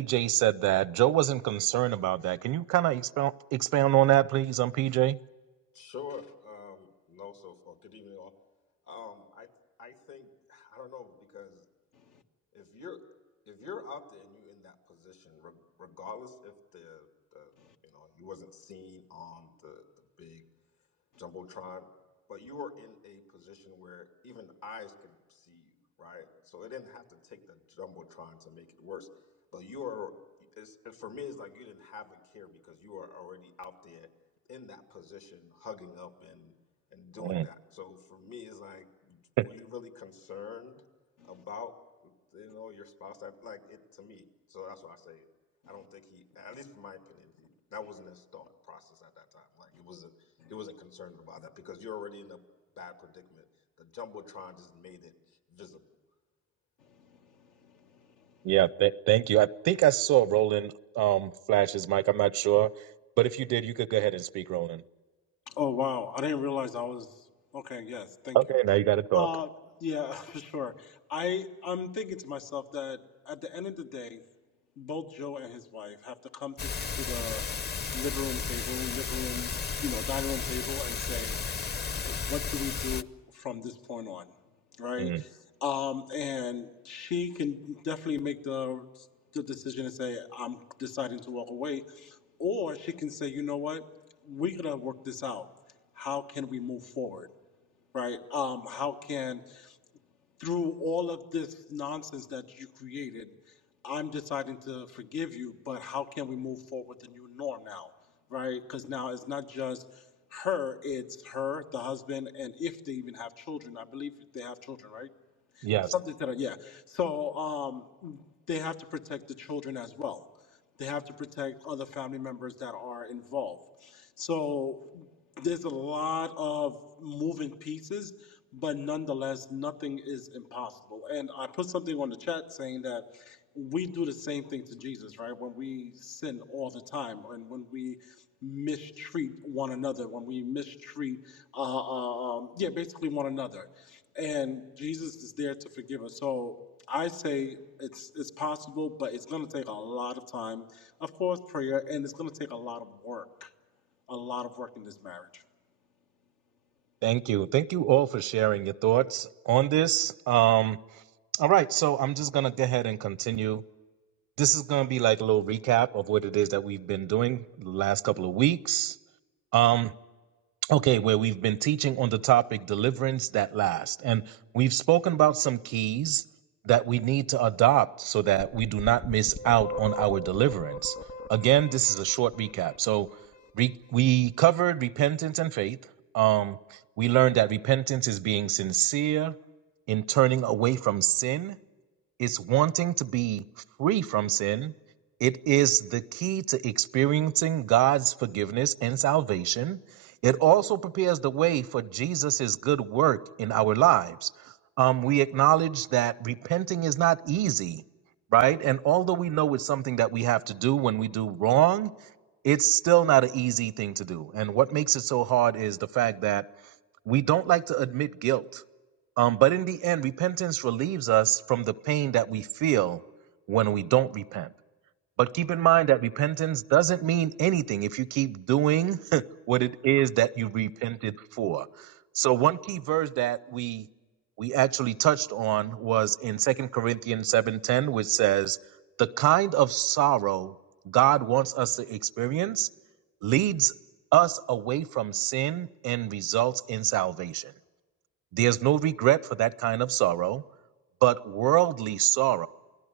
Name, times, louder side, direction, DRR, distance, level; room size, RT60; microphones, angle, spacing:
voice 1, 0.0-5.2 37.2-37.5 39.4-39.5 58.4-62.7 63.2-64.8 68.3-69.3 85.0-85.2 115.6-115.9 157.0-160.8 161.3-163.6 164.4-169.0 169.5-169.9 170.6-176.2 176.6-180.9 181.3-183.1 183.5-185.8 186.1-186.6 187.0-189.3 189.9-191.6 192.2-193.4 193.8-194.7 195.2-199.8 200.2-204.3 204.8-207.8 208.3-211.9 212.4-216.4 217.1-218.6 219.2-223.0 223.5-224.5 225.2-233.9 234.4-238.6 239.0-240.5 240.9-242.7 243.2-243.7 244.1-247.5 248.3-250.4 251.0-252.5, right 14 dB, 80° right, 20 dB, 0.6 m, -25 dB
voice 2, 5.7-8.3 8.9-9.5 9.8-11.6 12.5-13.0 13.5-17.6 17.8-20.4 21.2-21.9 22.3-29.1 29.5-30.1 30.4-34.1 34.5-36.5 36.9-40.8 41.2-41.7 42.0-45.3 45.7-52.4 52.8-53.5 53.8-55.8, left 7 dB, 70° left, 6 dB, 2.6 m, -46 dB
voice 3, 65.5-67.1 67.5-68.4 69.1-69.5 69.8-73.0 73.2-74.2 74.8-77.4 77.9-79.5 79.8-81.4 82.0-83.1 83.3-84.3 84.8-89.1 89.3-93.8 94.2-95.5 95.9-97.3 97.9-99.8 100.4-103.3 103.8-107.9 108.3-110.0 110.3-115.1 115.6-115.7 115.9-118.2 118.5-120.2 120.8-125.1 125.4-138.1 138.4-146.5 146.9-153.5 154.1-155.4, left 6 dB, 90° left, 4 dB, 1.5 m, -35 dB
sound 1, 76.6-83.0, left 5 dB, 35° left, 0.7 m, -33 dB
sound 2, 178.4-183.3, left 2 dB, 50° left, 2.0 m, -38 dB
28.5 x 18.5 x 8.1 m, 1.3 s
cardioid pair, 90°, 30 cm